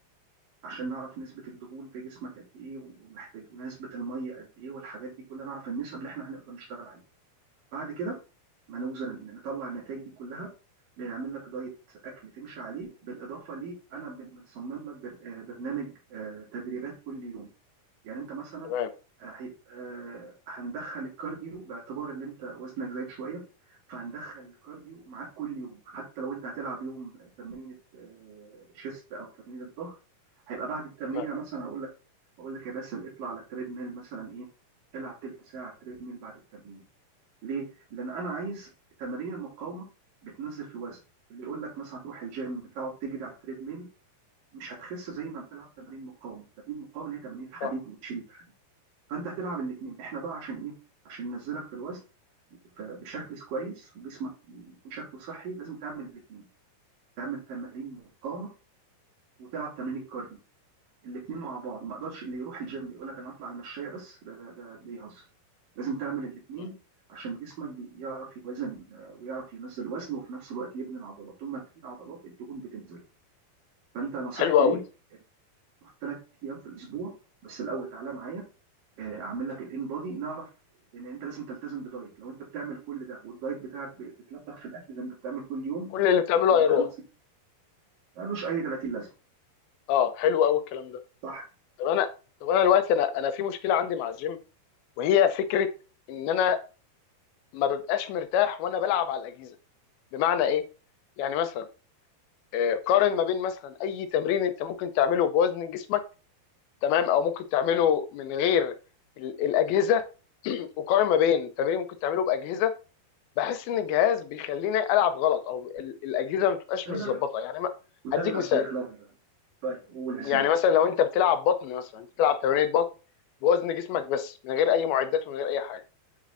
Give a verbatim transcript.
عشان نعرف نسبة الدهون في جسمك قد إيه، ومحتاج نسبة المَيّة قد إيه، والحاجات دي كلّها نعرف النسب اللي إحنا هنقدر نشتغل عليها. بعد كده ما نوزن نطلّع النتايج دي كلّها، بنعمل لك دايت أكل تمشي عليه، بالإضافة ليه أنا ب بنصمم لك بر آآ برنامج آآ تدريبات كل يوم. يعني أنت مثلًا تمام. آآ هيبقى هندخّل الكارديو باعتبار إن أنت وزنك زايد شوية، فهندخّل الكارديو معاك كل يوم، حتى لو أنت هتلعب يوم تمرينة chest أو تمرينة ضهر، هيبقى بعد التمرينة مثلًا هاقول لك هاقول لك يا باسم اطلع على الtreadmill مثلًا إيه، العب تِلت ساعة treadmill بعد التمرين. ليه؟ لإن أنا عايز تمارين المقاومة بتنزّل في الوزن، اللي يقول لك مثلًا تروح الgym تقعد تجري على الtreadmill مش هتخس زي ما بتلعب تمرين مقاومة، تمرين مقاومة هي تمرين صح. حديد وتشيل الحديد، فأنت هتلعب الاتنين، إحنا بقى عشان إيه، عشان ننزّلك في الوزن فبشكل كويس وجسمك يكون شكله صحّي، لازم تعمل الاتنين، تعمل تمارين مقاومة وتلعب تمارين الكارديو، الاتنين مع بعض، ما اقدرش اللي يروح الgym يقول لك أنا هاطلع المشّاية بس ده ده ده بيهزر، لازم تعمل الاتنين عشان جسمك بي يعرف يوازن ويعرف ينزّل وزن وفي نفس الوقت يبني العضلات، طول ما في عضلات الدهون بتنزل. فأنت نصيحتي حلو أوي. ليك روح تلات أيام في الأسبوع، بس الأول تعالَ معايا آآ أعمل لك الinbody نعرف إن أنت لازم تلتزم بدايت، لو أنت بتعمل كل ده والدايت بتاعك ب بتلبّخ في الأكل زي ما أنت بتعمل كل يوم كل اللي بتعمله يبقى هيروح. خلاص ما لوش أي تلاتين لازمة. آه، حلو أوي الكلام ده. صح. طب أنا طب أنا دلوقتي أنا أنا في مشكلة عندي مع الgym، وهي فكرة إن أنا ما بابقاش مرتاح وأنا بالعب على الأجهزة، بمعنى إيه؟ يعني مثلًا آآ قارن ما بين مثلًا أي تمرين أنت ممكن تعمله بوزن جسمك تمام، أو ممكن تعمله من غير ال الأجهزة، وقارن ما بين تمرين ممكن تعمله بأجهزة، باحس إن الجهاز بيخلّيني ألعب غلط أو ال الأجهزة ما بتبقاش لا، لا، متضبّطة، يعني م لا، هادّيك لا، مثال. لا، لا. طيب قُل يا يعني سيدي. مثلًا لو أنت بتلعب بطن مثلًا، أنت بتلعب تمرينة بطن بوزن جسمك بس من غير أي معدات ومن غير أي حاجة،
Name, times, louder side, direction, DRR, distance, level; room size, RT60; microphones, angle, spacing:
voice 1, 0.6-7.0 7.7-8.2 8.7-10.5 11.0-17.5 18.0-18.7 19.2-23.4 23.7-29.9 30.5-31.9 32.4-34.5 34.9-36.8 37.4-37.6 37.9-38.7 39.0-39.9 40.2-41.0 41.3-43.9 44.5-48.5 49.1-50.7 51.1-52.0 52.8-56.5 57.2-58.5 59.4-60.4 61.0-65.2 65.8-66.8 67.1-73.0 73.9-74.8 76.0-77.1 77.4-78.4 79.0-80.5 80.9-85.9 86.5-86.9 88.2-89.1 91.2-91.4 91.8-92.0 116.9-117.2 118.0-119.0 119.6-120.5, right 4 dB, 65° right, -4 dB, 4.2 m, -37 dB
voice 2, 74.4-74.8 85.9-86.8 89.9-91.0 91.8-92.1 92.4-94.4 95.0-95.7 96.1-96.6 97.5-99.6 100.1-100.6 101.2-101.7 102.5-106.0 106.8-108.7 109.2-110.0 110.4-112.7 113.4-117.7 118.1-118.7 120.3-122.9 123.4-125.8, left 9 dB, 90° left, 9 dB, 2.5 m, -25 dB
7.9 x 4.2 x 3.8 m, 0.34 s
omnidirectional pair, 4.4 m